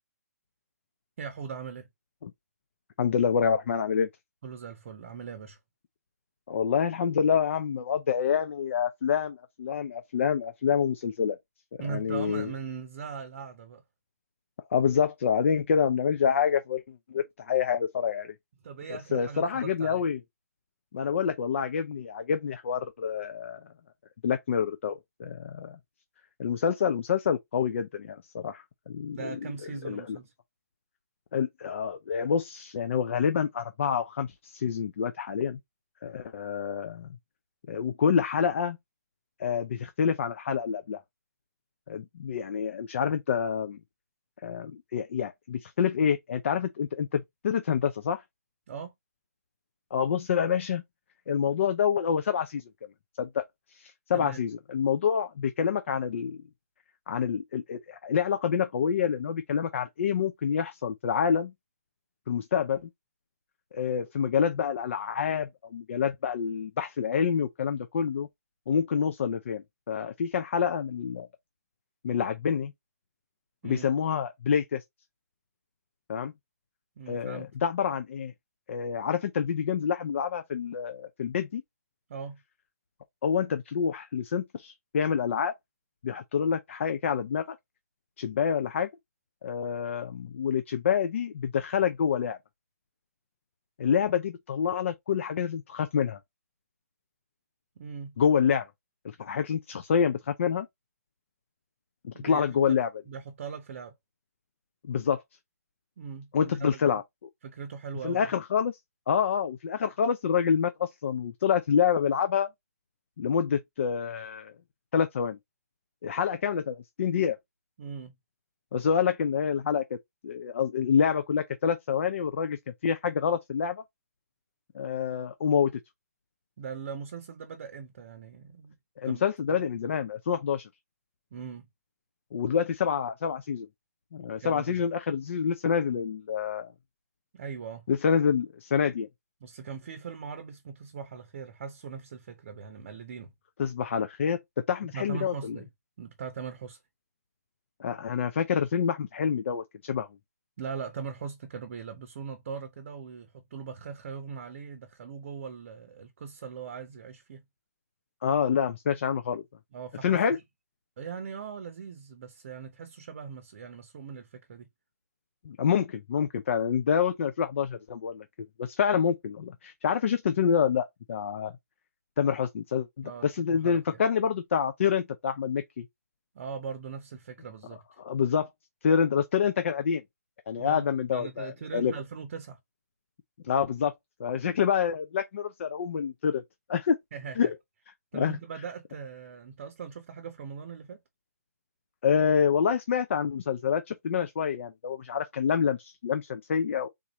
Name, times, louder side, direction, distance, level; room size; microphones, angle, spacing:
voice 1, 1.2-1.9 4.4-5.6 11.8-13.8 18.6-20.0 29.1-30.3 48.7-48.9 54.1-54.4 73.6-73.9 77.0-77.5 82.1-82.4 97.8-98.2 102.1-102.8 103.1-103.9 106.0-107.0 107.4-108.3 117.8-118.1 126.6-128.8 129.0-129.6 131.3-131.7 134.4-134.9 137.3-137.8 139.4-143.3 144.8-145.7 146.0-146.8 150.6-157.4 159.7-160.2 161.0-164.7 173.0-174.0 176.3-177.8 180.6-180.9 181.1-182.6 187.1-187.5 188.1-191.0, right 6 dB, 45° right, 0.7 m, -40 dB
voice 2, 3.0-4.1 6.5-11.4 11.8-12.5 14.7-18.3 19.1-20.2 20.9-23.6 24.2-25.8 26.4-29.3 29.8-30.2 31.3-35.6 36.0-37.2 37.7-38.8 39.4-41.0 41.9-43.8 44.4-48.2 49.9-50.8 51.3-52.6 53.2-53.4 53.7-56.4 57.1-61.5 62.3-62.9 63.7-68.3 68.7-71.3 72.0-72.7 73.6-74.8 76.1-76.3 77.1-78.3 78.7-81.6 83.2-85.5 86.0-87.6 88.2-88.9 89.4-92.4 93.8-96.2 98.2-98.7 99.0-100.7 102.0-102.9 104.9-105.2 106.3-107.0 108.0-108.8 109.1-112.5 113.2-114.5 114.9-115.4 116.0-117.4 118.7-119.8 120.2-123.8 124.7-125.7 129.0-130.7 132.3-133.7 134.1-136.7 137.9-139.1 143.6-144.4 144.7-145.6 147.8-150.1 158.2-159.4 160.0-160.4 165.4-168.2 168.6-171.5 172.2-175.9 178.0-178.5 178.8-180.0 180.5-181.9 183.4-183.9 184.2-186.4 186.7-187.0 187.4-187.5 188.1-188.4 192.0-196.9, left 7 dB, 50° left, 0.5 m, -27 dB
3.6 x 2.7 x 2.9 m
hypercardioid pair, 150°, 9 cm